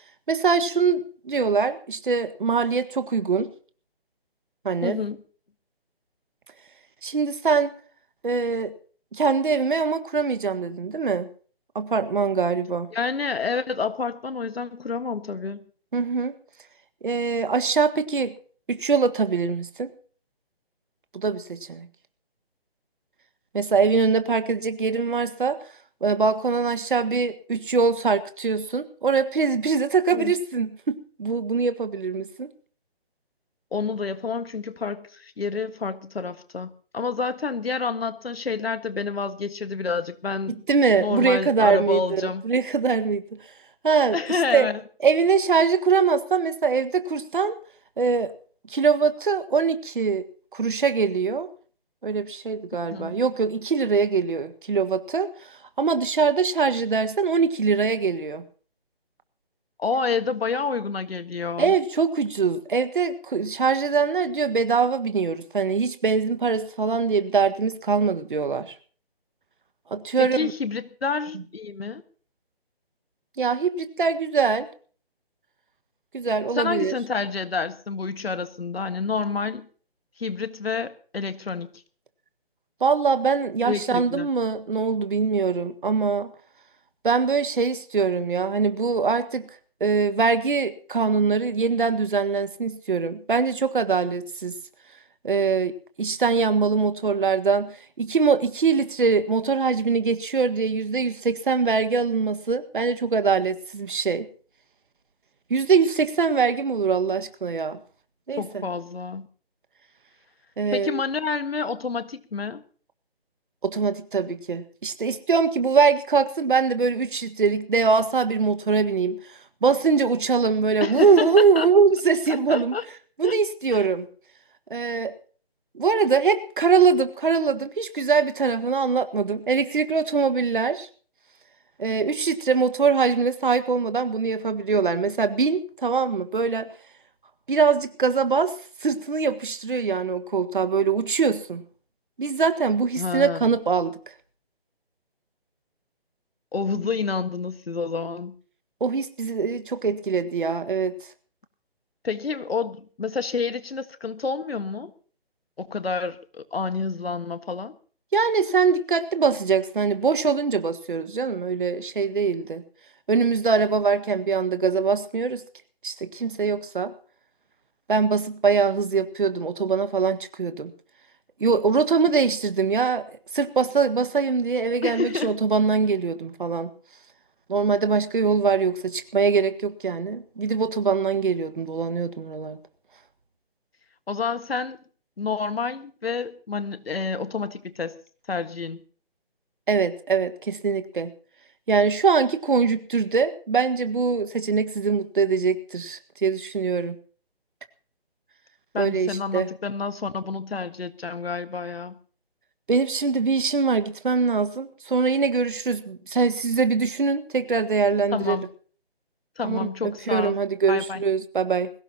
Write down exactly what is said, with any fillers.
Mesela şunu diyorlar, işte, maliyet çok uygun, Hı hani. hı. Şimdi sen, eee, "Kendi evimi ama kuramayacağım." dedin, değil mi? Apartman galiba. Yani, evet, apartman, o yüzden kuramam tabii. Hı hı. Eee, aşağı peki üç yol atabilir misin? Bu da bir seçenek. Mesela evin önünde park edecek yerin varsa, eee, balkondan aşağı bir üç yol sarkıtıyorsun. Oraya priz prize Hı. takabilirsin. Bu bunu yapabilir misin? Onu da yapamam çünkü park yeri farklı tarafta. Ama zaten diğer anlattığın şeyler de beni vazgeçirdi birazcık. Ben Bitti mi? Buraya normal kadar araba mıydı? alacağım. Buraya kadar mıydı? Ha, işte, Evet. evine şarjı kuramazsan mesela evde kursan, eee, kilovatı on iki kuruşa geliyor. Öyle bir şeydi Hı galiba. hı. Yok, yok iki liraya geliyor kilovatı ama dışarıda şarj edersen on iki liraya geliyor. A! Evde bayağı uyguna geliyor. Ev çok ucuz. Evde ku şarj edenler diyor bedava biniyoruz. Hani hiç benzin parası falan diye bir derdimiz kalmadı diyorlar. Peki Atıyorum hibritler iyi mi? ya hibritler güzel, güzel Sen hangisini olabilir. tercih edersin bu üçü arasında? Hani normal, hibrit ve elektronik, Valla ben yaşlandım elektrikli. mı, ne oldu bilmiyorum ama ben böyle şey istiyorum ya, hani, bu artık, eee, vergi kanunları yeniden düzenlensin istiyorum. Bence çok adaletsiz. Eee, içten yanmalı motorlardan iki mo iki litre motor hacmini geçiyor diye yüzde yüz seksen vergi alınması bence çok adaletsiz bir şey. yüzde yüz seksen vergi mi olur Allah aşkına ya? Çok Neyse. fazla. Peki Eee manuel mi, otomatik mi? Otomatik tabii ki. İşte, istiyorum ki bu vergi kalksın, ben de böyle üç litrelik devasa bir motora bineyim. Basınca uçalım, böyle "vu vu vu" ses yapalım. Bunu istiyorum. Eee, bu arada hep karaladım, karaladım. Hiç güzel bir tarafını anlatmadım. Elektrikli otomobiller, eee, üç litre motor hacmine sahip olmadan bunu yapabiliyorlar. Mesela bin, tamam mı? Böyle birazcık gaza bas, sırtını yapıştırıyor yani o koltuğa, böyle uçuyorsun. Biz zaten bu hissine Ha, kanıp aldık. o hıza inandınız siz o zaman. O his bizi, çok etkiledi ya, evet. Peki o mesela şehir içinde sıkıntı olmuyor mu? O kadar, ııı, ani hızlanma falan. Yani sen dikkatli basacaksın, hani, boş olunca basıyoruz canım, öyle şey değildi. Önümüzde araba varken bir anda gaza basmıyoruz ki. İşte, kimse yoksa ben basıp bayağı hız yapıyordum, otobana falan çıkıyordum. Yo rotamı değiştirdim ya, sırf basa basayım diye eve gelmek için otobandan geliyordum falan. Normalde başka yol var yoksa çıkmaya gerek yok yani. Gidip otobandan geliyordum, dolanıyordum oralarda. O zaman sen normal ve manu eee, otomatik vites tercihin. Evet, evet, kesinlikle. Yani, şu anki konjüktürde bence bu seçenek sizi mutlu edecektir diye düşünüyorum. Ben de Böyle, senin işte. anlattıklarından sonra bunu tercih edeceğim galiba ya. Benim şimdi bir işim var, gitmem lazım. Sonra yine görüşürüz. Sen siz de bir düşünün, tekrar değerlendirelim. Tamam, tamam, Tamam, çok sağ öpüyorum. ol. Hadi Baybay. görüşürüz. Baybay.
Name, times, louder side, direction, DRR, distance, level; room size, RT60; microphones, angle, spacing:
voice 1, 0.3-3.5 4.6-5.0 7.0-7.7 8.2-8.7 9.1-11.3 11.7-12.9 15.9-16.4 17.0-18.3 18.7-19.9 21.1-21.9 23.5-25.6 26.0-32.5 40.7-43.4 43.8-44.2 44.5-44.7 45.0-47.6 48.0-48.3 48.7-50.2 50.5-51.5 52.0-55.3 55.8-58.4 61.6-68.7 69.9-70.5 71.3-71.4 73.4-74.7 76.1-76.9 82.8-86.3 87.0-89.5 89.8-94.5 95.2-104.3 105.5-107.8 108.3-108.6 110.6-111.0 113.6-119.2 119.6-122.8 123.2-124.1 124.7-125.1 125.7-130.9 131.8-136.7 137.5-138.5 138.8-141.6 142.2-144.0 148.8-150.9 158.1-162.6 163.1-165.4 165.8-166.9 167.9-170.7 171.4-176.7 177.5-182.6 189.7-191.1 191.7-196.9 198.8-199.5 202.7-208.4 209.4-211.7, right 5 dB, 55° right, 10 dB, 1.7 m, -23 dB
voice 2, 4.8-5.2 12.9-15.6 30.1-30.3 33.7-40.7 41.0-42.4 44.1-44.8 52.9-53.2 59.8-61.7 70.2-72.0 76.5-79.7 80.2-81.7 83.6-84.3 108.4-109.3 110.7-112.6 120.8-121.7 122.3-122.8 123.2-123.3 123.7-123.8 143.0-143.6 146.5-148.3 152.0-154.9 155.6-157.7 174.8-175.4 184.1-184.8 185.2-187.9 188.3-188.8 198.7-202.0 208.1-208.4 209.4-210.4 210.7-211.0, left 5 dB, 70° left, 11 dB, 1.7 m, -29 dB
21.5 x 18.0 x 2.9 m, 0.43 s
hypercardioid pair, 170°, 31 cm